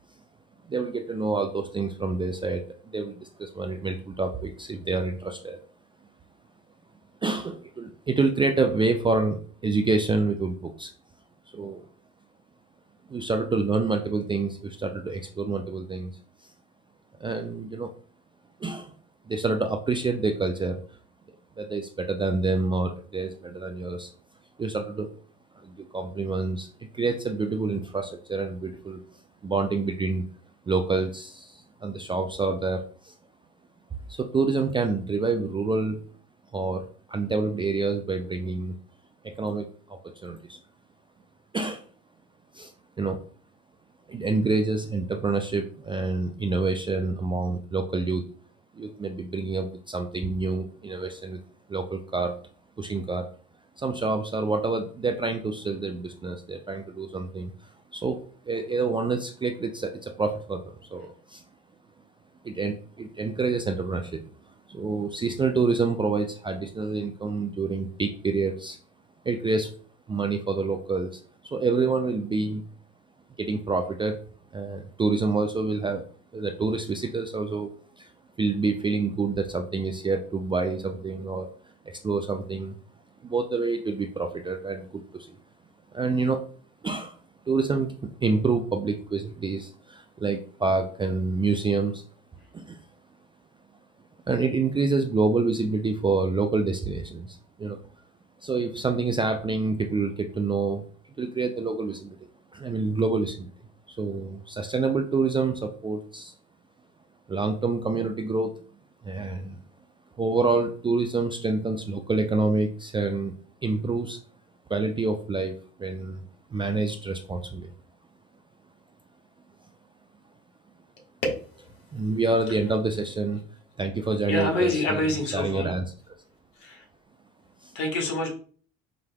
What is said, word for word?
They will get to know all those things from their side. They will discuss mul- multiple topics if they are interested. It will create a way for an education without books. So we started to learn multiple things. We started to explore multiple things, and you know they started to appreciate their culture, whether it's better than them or theirs better than yours. You started to give compliments. It creates a beautiful infrastructure and beautiful bonding between locals, and the shops are there. So tourism can revive rural or undeveloped areas by bringing economic opportunities. You know, it encourages entrepreneurship and innovation among local youth. Youth may be bringing up with something new, innovation with local cart, pushing cart. Some shops or whatever they're trying to sell their business. They're trying to do something. So e- either one is clicked, it's a, it's a profit for them. So it en- it encourages entrepreneurship. So seasonal tourism provides additional income during peak periods. It creates money for the locals. So everyone will be getting profited. And tourism also will have the tourist visitors also will be feeling good that something is here to buy something or explore something. Both the way it will be profited and good to see. And you know, tourism can improve public facilities like park and museums, and it increases global visibility for local destinations. You know, so if something is happening, people will get to know. It will create the local visibility. I mean, global visibility. So sustainable tourism supports long-term community growth, and overall tourism strengthens local economics and improves quality of life when managed responsibly. And we are at the end of the session. Thank you for joining Yeah, with us amazing, and amazing so sharing your far. answers. Thank you so much.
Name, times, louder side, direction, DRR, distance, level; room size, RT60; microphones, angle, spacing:
voice 1, 0.6-5.6 7.2-10.9 11.5-11.8 13.1-16.1 17.2-17.9 18.6-18.9 19.3-20.8 21.6-24.1 24.6-25.1 25.6-26.7 26.9-29.0 29.4-30.2 30.7-33.1 34.1-36.0 36.5-38.7 39.2-40.6 41.5-41.8 42.5-42.7 43.0-43.2 44.1-48.2 48.7-51.4 51.7-52.4 52.8-53.3 53.8-57.5 57.9-58.2 58.5-61.4 62.4-64.2 64.7-68.8 69.2-69.7 70.1-72.6 73.4-74.2 74.5-76.0 76.3-77.7 78.0-78.1 78.4-81.5 81.9-82.7 83.2-85.4 85.9-86.4 86.8-87.2 87.5-87.9 88.2-92.0 92.5-92.8 94.3-97.8 98.4-100.9 101.2-102.2 102.5-103.5 103.9-106.3 107.3-108.6 109.0-109.6 110.2-113.3 113.6-114.2 114.7-116.2 116.5-117.7 121.9-123.4 123.8-125.8 127.6-127.7, right 3 dB, 15° right, 5 dB, 0.3 m, -27 dB
voice 2, 124.3-125.7 126.6-126.8 127.7-128.3, left 2 dB, 70° left, 1 dB, 1.5 m, -26 dB
5.7 x 3.3 x 2.2 m, 0.42 s
figure-of-eight pair, 65°, 41 cm